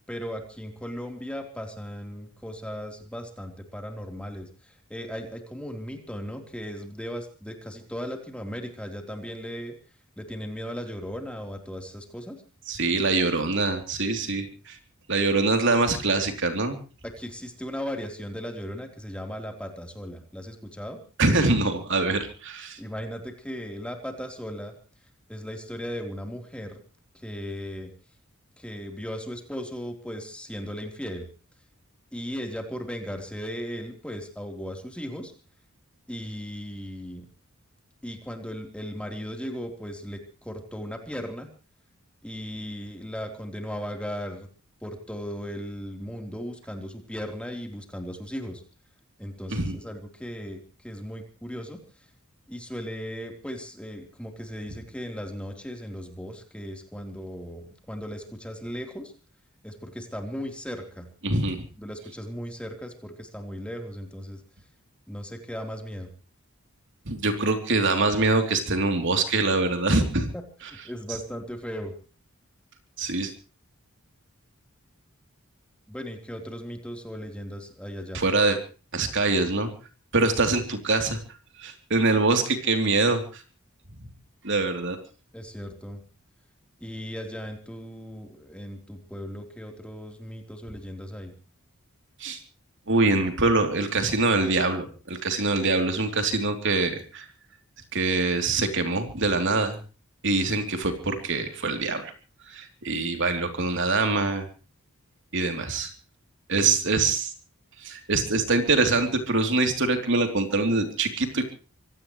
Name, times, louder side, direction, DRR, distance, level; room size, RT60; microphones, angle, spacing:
voice 1, 0.1-9.7 10.2-12.4 17.0-21.0 22.8-24.7 25.3-26.8 27.1-27.9 28.6-31.3 32.1-35.3 36.1-37.3 38.0-41.5 42.2-44.5 44.8-48.6 49.2-52.1 52.5-59.1 59.6-61.1 61.8-64.4 65.1-66.1 70.3-70.4 70.7-71.9 75.9-78.2 85.3-86.0 86.8-91.3 106.5-107.0, equal, 5° left, 4 dB, 3.7 m, -37 dB
voice 2, 12.7-14.8 15.1-16.8 21.2-22.8 49.5-49.8 61.2-61.6 67.1-70.3 73.0-73.3 78.1-78.6 78.9-79.7 80.1-81.2 81.6-83.4 84.4-85.0 92.2-92.4 92.9-97.3 97.9-99.8 100.2-102.1 102.5-104.4 105.3-105.9 106.5-107.3 107.8-111.5, right 3 dB, 60° right, 6 dB, 3.3 m, -24 dB
25.5 x 17.5 x 3.2 m, 0.37 s
head